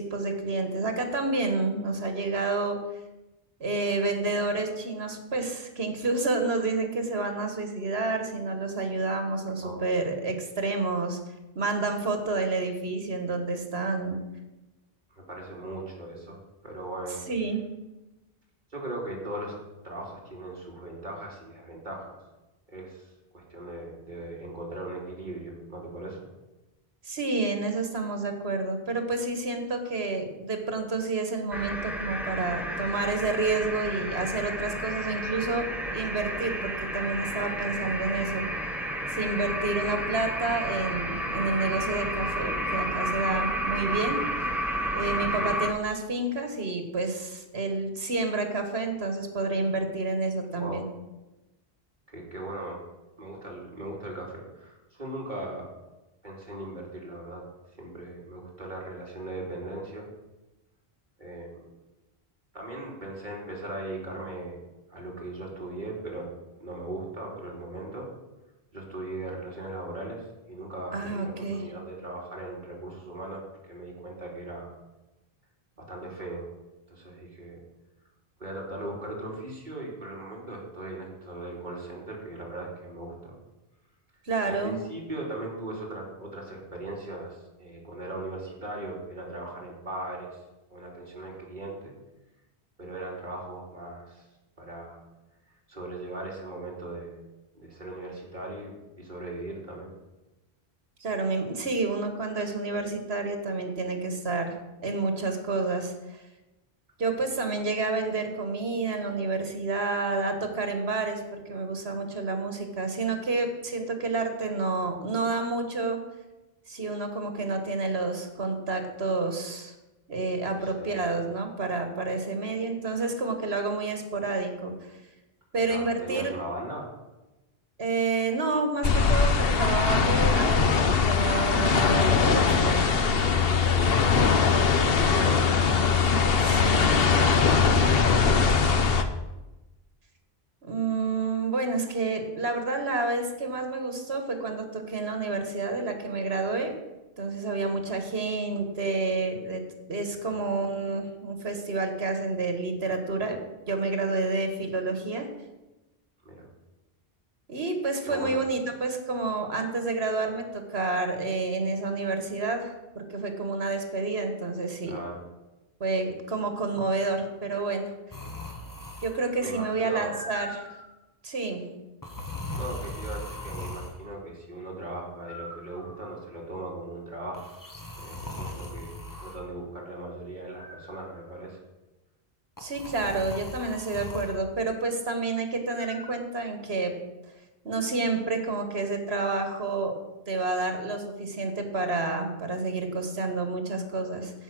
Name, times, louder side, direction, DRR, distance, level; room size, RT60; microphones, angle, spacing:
voice 1, 0.0-2.8 3.6-11.2 11.6-14.2 17.3-17.6 27.0-35.7 35.9-38.5 39.1-44.5 44.9-50.9 70.9-71.6 84.3-84.8 101.0-104.6 104.8-106.2 107.0-116.0 116.7-119.7 120.1-124.7 125.5-126.3 127.8-132.9 136.4-136.8 140.6-146.7 147.2-149.6 149.9-153.4 153.7-155.3 157.5-164.9 165.8-167.9 169.0-170.7 171.2-171.6 182.6-186.9 187.7-190.0 190.3-194.3, right 3 dB, 80° right, 6 dB, 1.8 m, -29 dB
voice 2, 15.1-17.2 18.7-19.5 19.8-22.2 22.7-23.0 23.3-26.3 45.1-45.6 50.5-50.8 52.1-52.8 53.2-55.7 56.2-57.4 57.8-60.1 61.2-61.7 62.5-64.6 64.9-66.3 66.6-68.1 68.7-70.2 70.5-74.7 75.9-76.5 76.9-77.6 78.4-83.4 84.4-90.4 90.7-91.9 92.8-94.2 94.6-95.0 95.7-97.2 97.5-99.9 120.6-121.0 125.6-126.9 134.4-135.6 136.0-138.8 150.3-150.4 156.2-156.5 158.1-158.4 164.8-165.2 169.4-170.2 172.5-177.4 177.9-181.6, right 2 dB, 50° right, -3 dB, 3.0 m, -38 dB
sound 1, 31.5-45.7, equal, ahead, 1.1 m, -31 dB
sound 2, 128.8-139.0, left 5 dB, 70° left, 1.1 m, -21 dB
sound 3, 168.1-169.3 170.0-170.9 172.0-174.0 175.3-176.2 177.3-179.4 180.6-181.3 182.6-184.4 185.7-186.2, left 1 dB, 20° left, 1.2 m, -39 dB
14.5 x 5.5 x 6.1 m, 1.0 s
omnidirectional pair, 1.0 m